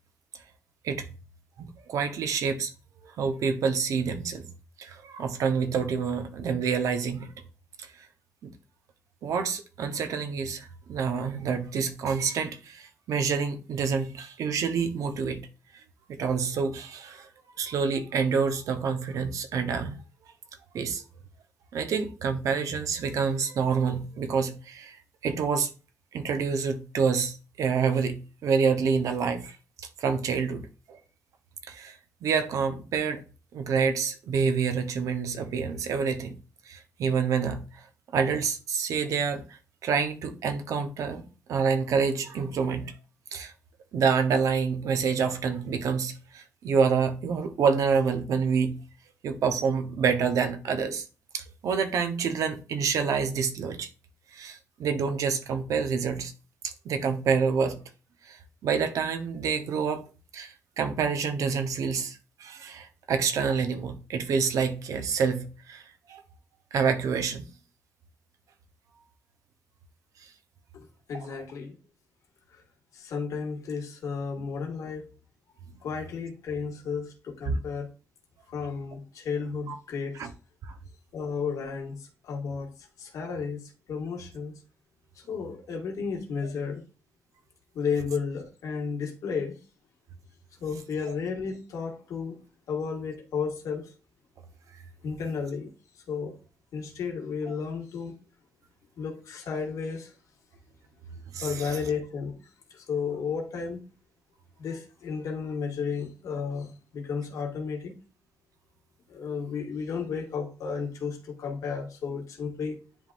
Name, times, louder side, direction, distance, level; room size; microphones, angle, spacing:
voice 1, 1.6-2.7 3.2-4.5 4.8-7.3 7.8-7.9 8.4-8.5 9.2-15.5 16.1-17.3 17.6-20.0 20.7-21.0 21.7-25.0 25.2-25.7 26.1-29.6 30.0-31.0 31.7-31.9 32.2-33.2 33.5-36.4 36.7-37.8 38.1-39.4 39.8-41.2 41.5-42.9 43.3-43.5 43.9-48.8 49.2-51.0 51.3-53.9 54.3-56.3 56.6-57.8 58.3-60.0 60.3-65.8 66.1-66.2 66.7-67.4 77.5-77.6 79.7-79.8 80.1-80.3 80.7-80.8 91.1-91.2 101.3-101.8, right 6 dB, 75° right, 0.9 m, -27 dB
voice 2, 70.7-71.8 72.5-72.6 72.9-75.1 75.8-77.9 78.5-80.2 81.1-82.7 83.0-83.6 83.9-84.5 85.3-86.8 87.7-89.6 90.6-92.4 92.7-93.9 95.0-95.7 96.1-96.4 96.7-98.1 99.0-100.1 101.4-102.4 102.7-103.8 104.6-107.9 109.1-112.8, left 5 dB, 85° left, 2.0 m, -33 dB
10.5 x 3.7 x 2.6 m
wide cardioid pair, 170°, 6 cm